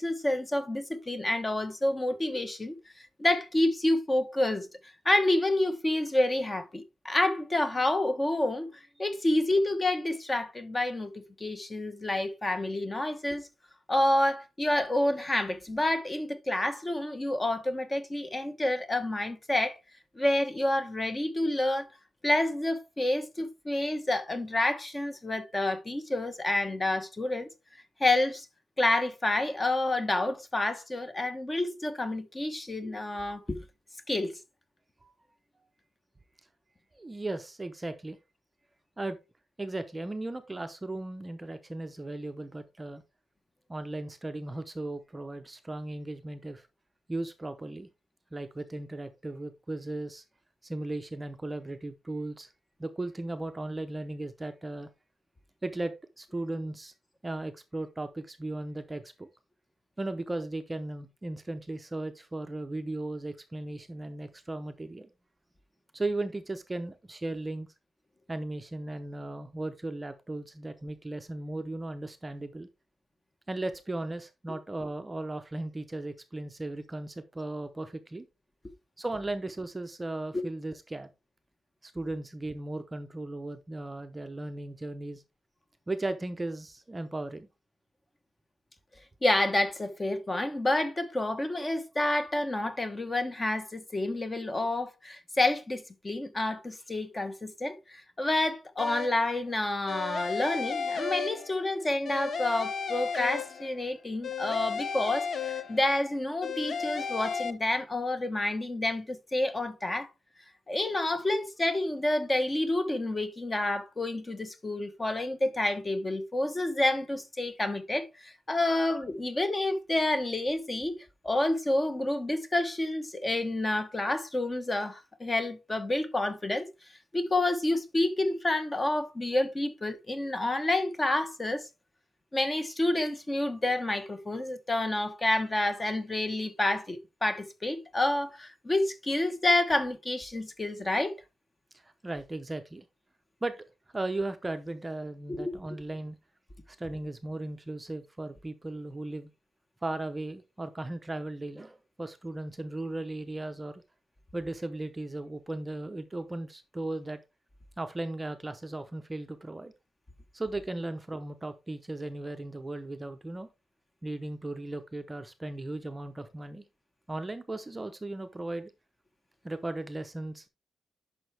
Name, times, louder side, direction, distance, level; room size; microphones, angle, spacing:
voice 1, 0.0-2.7 3.2-4.7 5.0-8.7 9.0-13.5 13.9-19.8 20.2-21.9 22.2-27.5 28.0-28.5 28.8-33.6 34.1-34.4 80.3-80.4 89.2-110.1 110.7-126.7 127.1-131.7 132.3-141.1 145.3-145.6, left 1 dB, 20° left, 0.9 m, -29 dB
voice 2, 36.9-38.2 39.0-39.2 39.6-43.0 43.7-46.7 47.1-47.9 48.3-50.2 50.6-52.5 52.8-54.9 55.6-56.9 57.2-59.3 60.0-65.1 65.9-67.7 68.3-72.7 73.5-78.2 79.0-81.1 81.8-85.2 85.9-87.5 141.7-142.9 143.4-143.6 143.9-146.2 146.7-149.3 149.8-153.8 154.3-157.2 157.8-159.7 160.3-163.5 164.0-166.6 167.1-168.7 169.4-170.5, right 2 dB, 15° right, 0.7 m, -36 dB
sound 1, 98.8-99.4 99.9-101.7 102.1-103.9 104.2-106.0 106.4-107.5, left 5 dB, 45° left, 0.8 m, -34 dB
10.5 x 5.7 x 3.3 m
wide cardioid pair, 165°, 0 cm